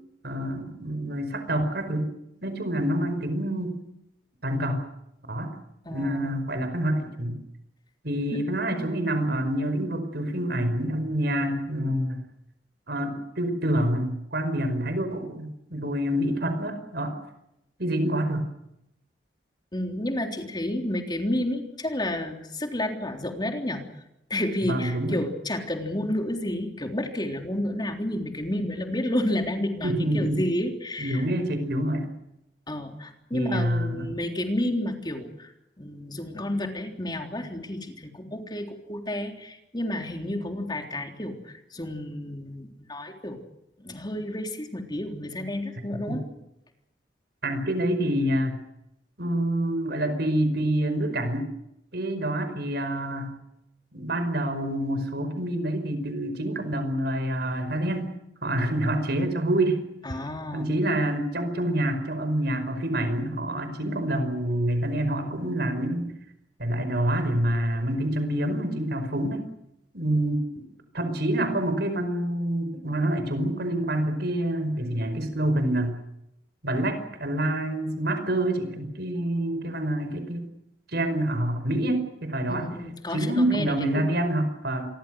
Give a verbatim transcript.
ờ, rồi sắc tộc các thứ, nói chung là nó mang tính toàn cầu. Đó là gọi là văn hóa đại chúng. Thì văn hóa đại chúng thì nằm ở nhiều lĩnh vực, từ phim ảnh, âm nhạc, uh, tư tưởng, quan điểm, thái độ, rồi mỹ thuật nữa. Đó, cái gì cũng có được. Ừ, nhưng mà chị thấy mấy cái meme ấy, chắc là sức lan tỏa rộng nhất đấy nhỉ? Tại vì vâng, kiểu chả cần ngôn ngữ gì, kiểu bất kể là ngôn ngữ nào, cứ nhìn mấy cái meme đấy là biết luôn là đang định nói cái kiểu gì ấy. Đúng nghe chị, đúng rồi. Ờ, nhưng thì, mà uh... mấy cái meme mà kiểu dùng con vật ấy, mèo các thứ thì chị thấy cũng ok, cũng cute. Nhưng mà hình như có một vài cái kiểu dùng nói kiểu hơi racist một tí của người da đen rất nữa, đúng không? À, cái đấy thì um, gọi là tùy tùy ngữ cảnh. Cái đó thì uh, ban đầu một số cái meme đấy thì từ chính cộng đồng người uh, da đen họ họ chế cho vui. À. Thậm chí là trong trong nhạc, trong âm nhạc và phim ảnh, họ chính cộng đồng người da đen họ cũng làm những cái loại đó để mà mang tính châm biếm, chính trào phúng đấy. Uhm, thậm chí là có một cái văn hóa đại chúng có liên quan tới cái cái gì nhỉ, cái slogan là Black Lives Matter ấy chị, cái cái văn cái cái trend ở Mỹ ấy, cái thời đó có, chính cộng đồng người da đen và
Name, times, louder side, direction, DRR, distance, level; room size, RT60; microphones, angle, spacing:
voice 1, 0.2-2.1 2.4-3.8 4.4-4.8 5.3-5.6 5.9-7.4 8.0-12.2 12.9-17.2 17.8-18.4 24.6-25.2 29.8-30.4 31.0-32.1 33.3-34.1 46.1-46.2 47.4-48.6 49.2-51.5 51.9-53.3 53.9-58.2 58.4-59.9 60.5-66.1 66.6-69.4 69.9-70.6 70.9-76.0 76.6-80.5 80.9-82.7 83.1-84.9, right 1 dB, 65° right, 9 dB, 5.2 m, -27 dB
voice 2, 5.9-6.4 8.3-8.4 19.7-23.8 24.3-31.2 32.7-35.5 35.8-43.4 43.8-46.2 60.0-60.7 82.5-84.2, left 1 dB, 25° left, 4 dB, 3.6 m, -31 dB
27.5 x 23.0 x 6.4 m, 0.82 s
head